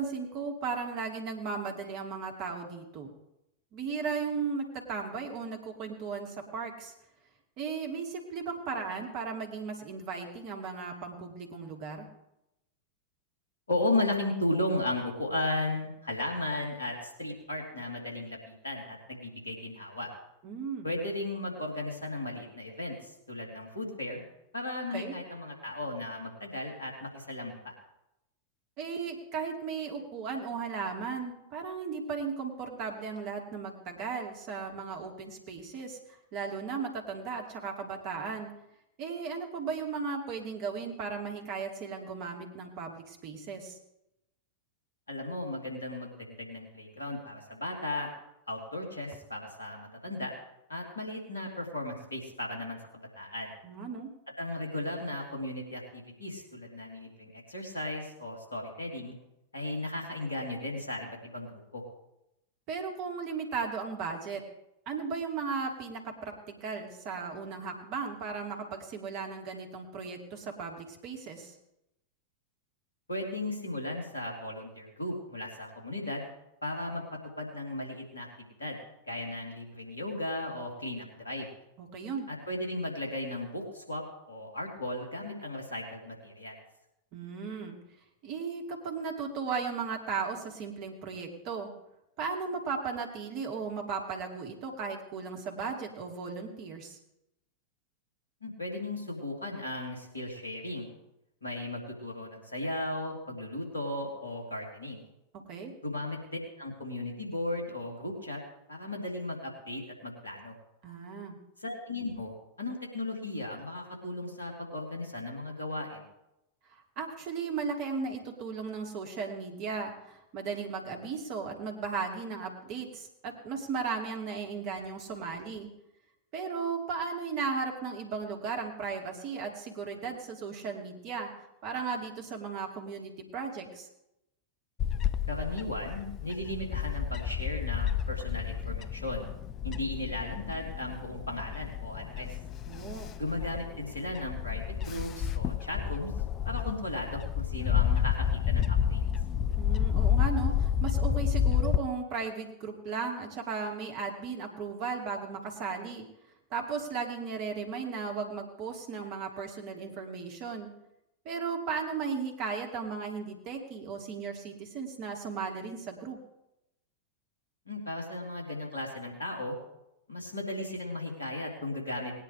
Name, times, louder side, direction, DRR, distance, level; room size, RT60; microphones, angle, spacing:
voice 1, 0.0-3.1 3.7-6.9 7.6-12.1 20.4-20.9 24.9-25.1 28.8-36.0 36.3-38.5 39.0-43.8 53.6-54.1 62.7-64.5 64.9-71.5 81.8-82.3 87.1-87.8 88.2-91.7 92.2-97.0 105.3-105.7 110.8-111.4 116.7-125.7 126.3-131.3 131.6-133.9 142.7-143.1 149.6-156.0 156.5-160.7 161.2-166.2, right 5 dB, 40° right, 2 dB, 2.5 m, -36 dB
voice 2, 13.7-20.1 20.8-24.2 24.5-27.7 45.1-48.1 48.5-50.3 50.7-52.8 53.1-53.5 54.4-59.1 59.5-61.8 73.1-76.3 76.6-77.0 77.4-78.3 78.6-78.8 79.1-81.5 82.3-86.6 98.4-100.9 101.4-105.1 105.8-108.4 108.7-110.6 111.6-112.3 112.6-116.0 135.3-139.3 139.6-142.3 143.2-146.1 146.4-149.0 167.6-169.5 170.1-172.2, left 1 dB, 75° left, 0 dB, 3.3 m, -35 dB
Bird / Wind, 134.8-151.8, left 9 dB, 30° left, 0.5 m, -30 dB
20.0 x 10.5 x 3.3 m, 0.86 s
figure-of-eight pair, 90°, 0 cm